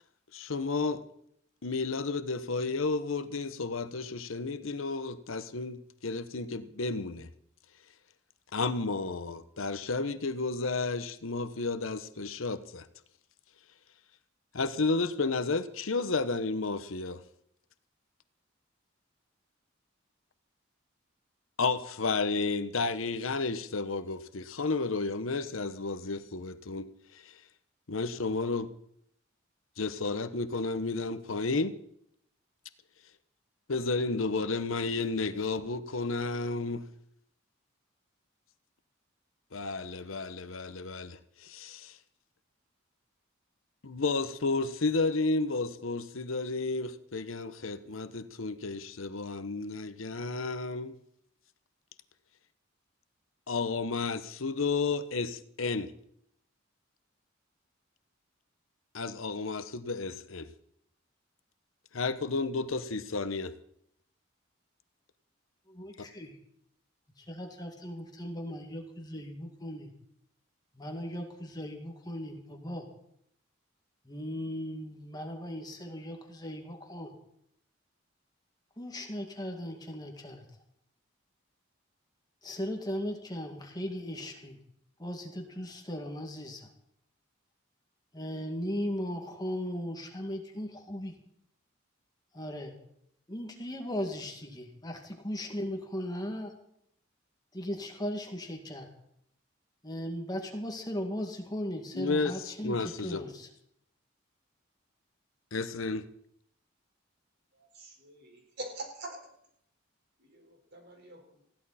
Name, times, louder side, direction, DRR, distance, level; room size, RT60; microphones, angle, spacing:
voice 1, 0.3-1.0 1.6-7.3 8.5-12.8 14.5-17.2 21.6-26.9 27.1-27.3 27.9-28.7 29.8-31.7 33.7-36.8 39.5-42.0 43.8-50.9 53.5-55.9 58.9-60.5 61.9-63.5 66.0-66.1 101.9-103.2 105.5-106.0, left 3 dB, 85° left, 12 dB, 0.9 m, -32 dB
voice 2, 65.7-66.4 67.2-69.9 70.7-72.9 74.1-77.1 78.8-80.4 82.4-84.6 85.0-86.7 88.1-91.1 92.3-92.7 93.3-96.5 97.5-98.9 99.8-103.5, equal, 20° left, 3 dB, 2.2 m, -37 dB
voice 3, 107.5-109.3 110.3-111.4, right 2 dB, 55° right, 2 dB, 4.5 m, -45 dB
20.0 x 15.5 x 4.2 m, 0.72 s
head